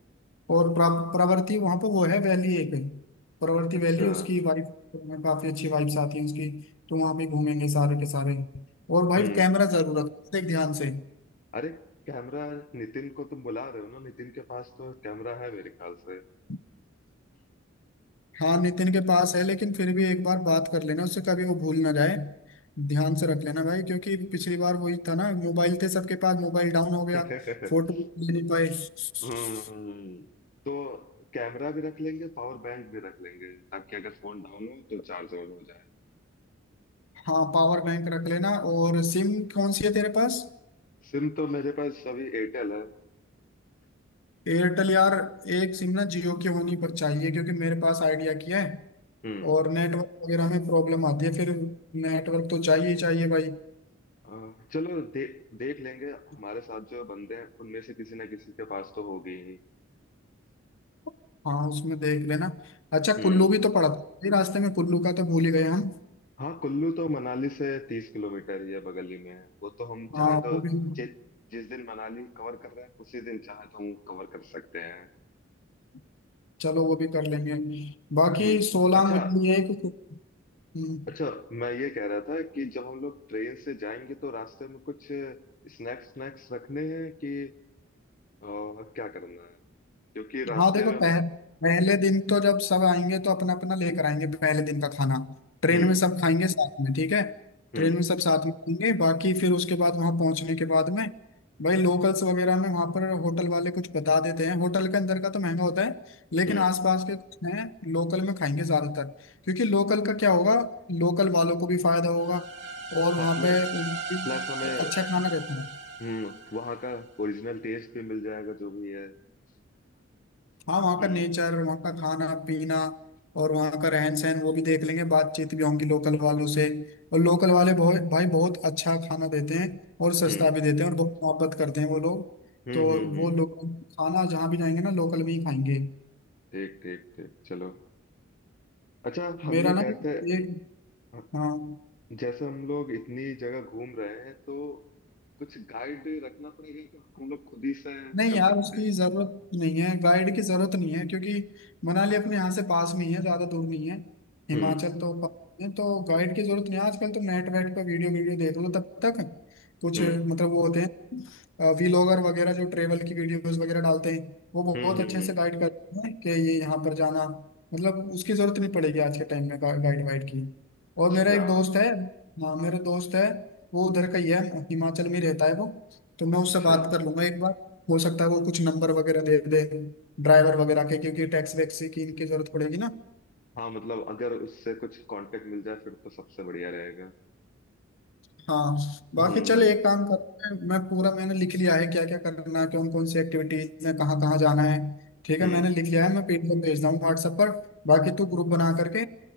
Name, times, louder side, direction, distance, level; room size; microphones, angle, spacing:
voice 1, 0.5-3.0 3.4-11.0 16.5-16.6 18.3-22.3 22.8-27.3 27.7-29.3 37.3-40.5 44.5-48.8 49.4-53.6 61.4-62.6 62.9-66.0 70.1-71.0 76.6-79.9 80.7-81.1 90.6-91.3 91.6-95.3 95.6-97.3 97.8-101.1 101.6-106.0 106.3-109.1 109.5-112.5 112.9-114.3 114.6-115.7 120.7-123.0 123.3-132.3 132.7-135.9 139.4-139.9 140.2-140.5 141.3-141.8 148.1-151.5 151.8-154.0 154.5-155.3 155.6-159.3 159.8-167.4 167.7-170.5 171.0-172.1 172.4-173.4 173.7-175.8 176.2-177.6 177.9-183.0 188.5-195.0 195.2-199.1, left 3 dB, 75° left, 0.9 m, -25 dB
voice 2, 3.9-4.3 9.2-9.5 11.5-16.2 27.1-27.7 29.2-30.3 30.7-35.8 41.0-42.9 49.2-49.5 54.2-59.6 63.2-63.5 66.4-70.6 71.0-71.1 71.5-75.1 78.4-78.6 78.9-79.3 81.1-87.6 88.4-89.6 90.1-91.1 95.7-96.0 97.7-98.0 106.5-106.8 113.2-113.6 114.2-115.0 116.0-119.1 121.0-121.3 130.3-130.5 132.7-133.4 136.5-137.8 139.0-140.3 141.1-141.3 142.1-144.8 145.4-148.4 148.7-148.8 154.5-154.9 160.0-160.2 164.7-165.4 171.3-171.6 176.7-176.9 178.3-178.4 183.5-187.1 189.2-189.8 195.4-195.7, left 2 dB, 40° left, 1.0 m, -35 dB
sound 1, 112.2-117.0, right 4 dB, 60° right, 3.0 m, -36 dB
28.5 x 28.0 x 5.2 m
head